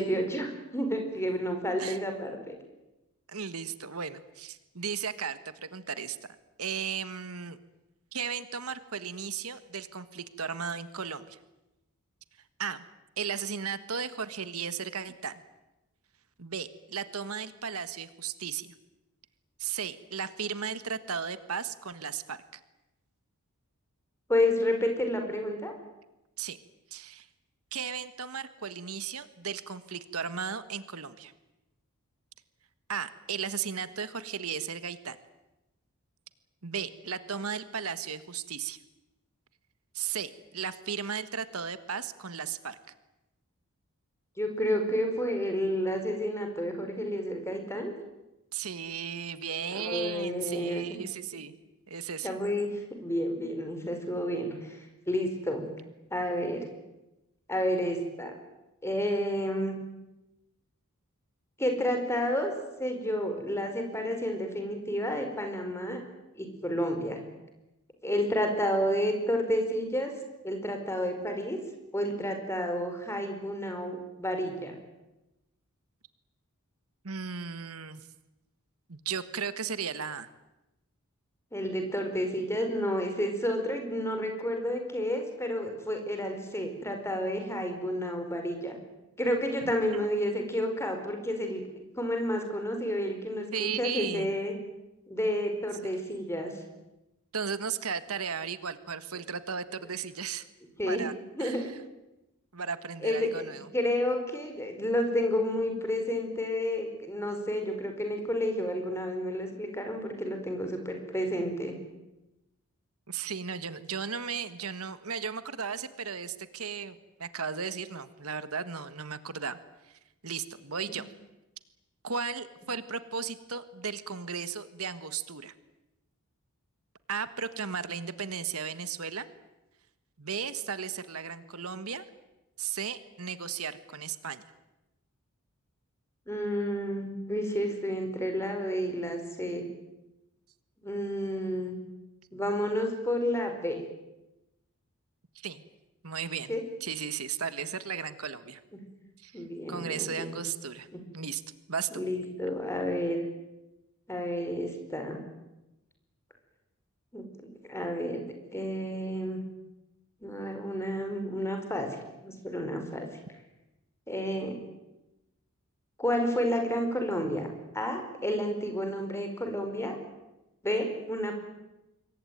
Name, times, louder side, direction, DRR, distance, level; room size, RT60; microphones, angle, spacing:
voice 1, 0.0-2.5 24.3-25.7 44.4-47.9 49.7-50.8 52.2-54.8 55.1-55.6 56.1-56.6 57.5-58.3 58.8-59.8 61.6-62.5 62.8-66.0 66.4-67.2 68.0-70.1 70.4-71.6 71.9-74.8 81.5-88.8 89.2-91.6 92.0-94.5 95.1-96.5 100.8-101.1 101.4-101.6 103.0-111.7 136.3-139.6 140.8-141.8 142.3-143.8 146.5-146.6 149.3-150.4 150.9-151.0 151.9-153.2 154.1-155.2 157.1-158.2 158.5-159.4 160.2-162.0 162.2-163.1 164.1-164.5 166.0-167.5 167.7-170.0 170.6-171.3, equal, 10° left, 5 dB, 4.7 m, -30 dB
voice 2, 3.3-6.2 6.6-7.6 8.1-11.4 12.6-12.8 13.2-15.4 16.4-18.7 19.6-22.6 26.4-26.6 26.9-27.3 27.7-31.3 32.9-35.2 36.6-38.8 39.9-42.8 48.5-51.5 51.9-52.3 77.0-78.1 78.9-80.3 89.9-90.1 93.5-94.3 97.3-100.5 100.9-101.1 101.4-101.8 102.5-103.7 113.1-119.6 120.2-121.1 122.0-125.5 127.1-129.3 130.2-132.0 132.6-134.4 145.3-145.6 146.0-146.5 146.8-148.6 149.2-149.4 149.7-150.9 151.1-151.4 151.7-152.0, right 6 dB, 85° right, 13 dB, 1.6 m, -35 dB
26.5 x 22.5 x 9.4 m, 0.98 s
head